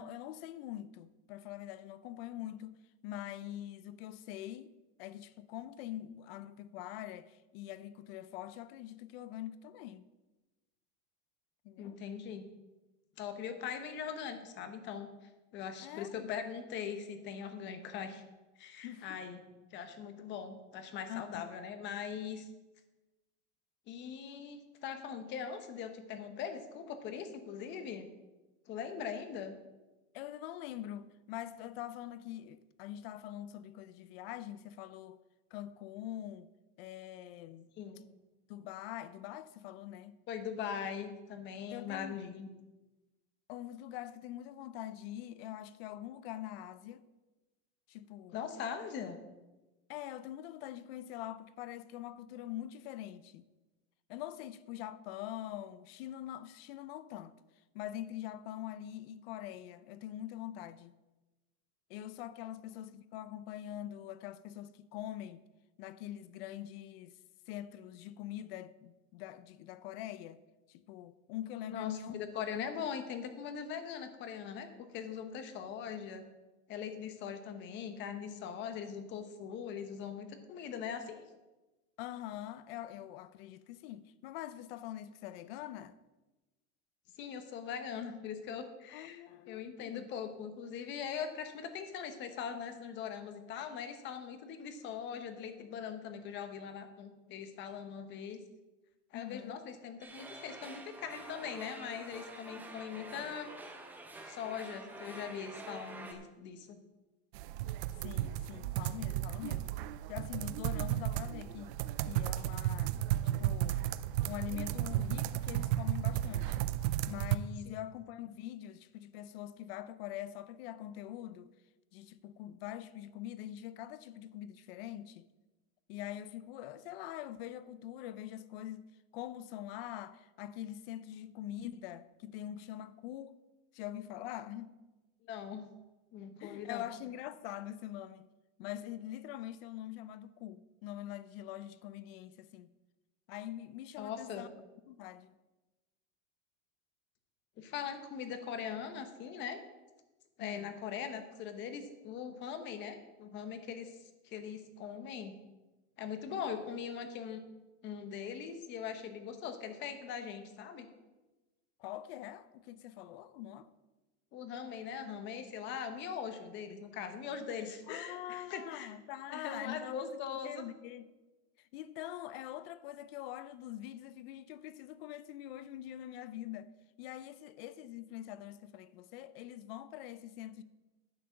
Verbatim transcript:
Eu não sei muito, pra falar a verdade, eu não acompanho muito, mas o que eu sei é que, tipo, como tem agropecuária e agricultura forte, eu acredito que orgânico também. Entendeu? Entendi. Só que meu pai vende orgânico, sabe? Então, eu acho, por isso que eu É. perguntei se tem orgânico aí. Aí, que eu acho muito bom, acho mais Aham. saudável, né? Mas, e tu tava falando que antes de eu te interromper, desculpa por isso, inclusive, tu lembra ainda? Eu ainda não lembro, mas eu tava falando aqui, a gente tava falando sobre coisa de viagem, você falou Cancún, é, Sim, Dubai, Dubai que você falou, né? foi Dubai também, Eu tenho Maravilha. uns lugares que eu tenho muita vontade de ir, eu acho que é algum lugar na Ásia, tipo, Nossa, Ásia? é, eu tenho muita vontade de conhecer lá, porque parece que é uma cultura muito diferente. Eu não sei, tipo, Japão, China não, China não tanto, mas entre Japão ali e Coreia, eu tenho muita vontade. Eu sou aquelas pessoas que ficam acompanhando, aquelas pessoas que comem naqueles grandes centros de comida da, de- da Coreia. Tipo, um que eu lembro é Nossa, Myeong. comida coreana é boa, e tem até comida vegana coreana, né? Porque eles usam muita soja, é leite de soja também, carne de soja, eles usam tofu, eles usam muita comida, né? Assim, Aham, eu, eu acredito que sim. Mas, mas você está falando isso porque você é vegana? sim, eu sou vegana, por isso que eu, eu Ah, entendo pouco. Inclusive, aí eu presto muita atenção nisso, quando eles falam, né, nos doramas e tal, né? Eles falam muito de, de soja, de leite de banana também, que eu já ouvi lá na, um- eles falando uma vez. Aí eu vejo, nossa, eles têm muita comida assim, eles comem muita carne também, né? Mas eles comem, comem muita soja, eu já vi eles falando de- disso. sim, sim, falo mesmo, falo mesmo. E assim, nos doramas dá pra ver que, que é uma, tipo, um alimento rico que eles comem bastante. Mas eu Sim. acompanho vídeos, tipo, de pessoas que vão pra Coreia só pra criar conteúdo, de, tipo, com vários tipos de comida. A gente vê cada tipo de comida diferente. E aí eu fico, eu- sei lá, eu vejo a cultura, eu vejo as coisas, como são lá, aqueles centros de comida, que tem um que chama Cu. Já ouviu falar? Não, nunca ouvi Eu acho não. engraçado esse nome. Mas ele literalmente tem um nome chamado Cu. Nome lá de loja de conveniência, assim. Aí me, me chama atenção, eu Nossa, tenho vontade. e falar em comida coreana, assim, né? É, na Hum. Coreia, na cultura deles, o ramen, né? O ramen que eles, que eles comem é muito bom. Eu comi um aqui, um, um deles, e eu achei bem gostoso, que é diferente da gente, sabe? Qual que é? O que que você falou? O nome? O ramen, né? Ramen, sei lá, o miojo deles, no caso, o miojo deles. Ah, É tá. mais Não, eu consegui gostoso. entender. Então, é outra coisa que eu olho dos vídeos e fico, gente, eu preciso comer esse miojo um dia na minha vida. E aí, esse- esses influenciadores que eu falei com você, eles vão para esses centros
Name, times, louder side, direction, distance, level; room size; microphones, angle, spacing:
voice 1, 0.0-2.8 3.0-10.1 11.6-12.0 15.8-16.3 18.8-19.3 21.1-21.4 30.1-35.2 35.5-36.5 36.8-37.7 38.5-40.2 41.7-42.2 43.5-47.0 47.9-48.4 49.9-53.5 54.1-57.3 57.7-60.9 61.9-65.4 65.8-67.2 67.5-70.4 70.7-72.1 82.0-85.9 88.9-90.1 99.1-99.6 108.0-109.8 110.1-111.8 112.1-113.0 113.2-113.8 114.2-116.6 117.1-121.5 121.9-125.3 125.9-133.4 133.7-134.8 136.4-138.3 138.6-142.7 143.3-144.5 144.9-145.4 150.4-150.7 161.8-163.7 167.9-171.1 171.6-176.7 177.0-180.6, left 12 dB, 60° left, 0.7 m, -44 dB
voice 2, 11.8-12.4 13.2-15.1 15.5-18.2 18.6-19.4 19.7-22.5 23.9-28.1 28.7-29.6 37.8-38.0 40.3-42.5 48.3-49.2 71.7-76.2 76.7-81.2 87.2-98.4 99.1-103.5 104.3-106.8 117.7-117.8 135.2-135.7 136.1-136.9 144.0-144.4 147.6-149.6 150.4-154.0 154.2-155.3 156.0-157.4 157.8-160.9 164.3-168.9 169.3-170.6, left 7 dB, 35° left, 1.1 m, -41 dB
sound 1, 100.0-106.1, right 2 dB, 5° right, 0.7 m, -48 dB
sound 2, 107.3-117.4, right 13 dB, 50° right, 0.4 m, -34 dB
10.5 x 6.9 x 6.4 m
supercardioid pair, 175°, 34 cm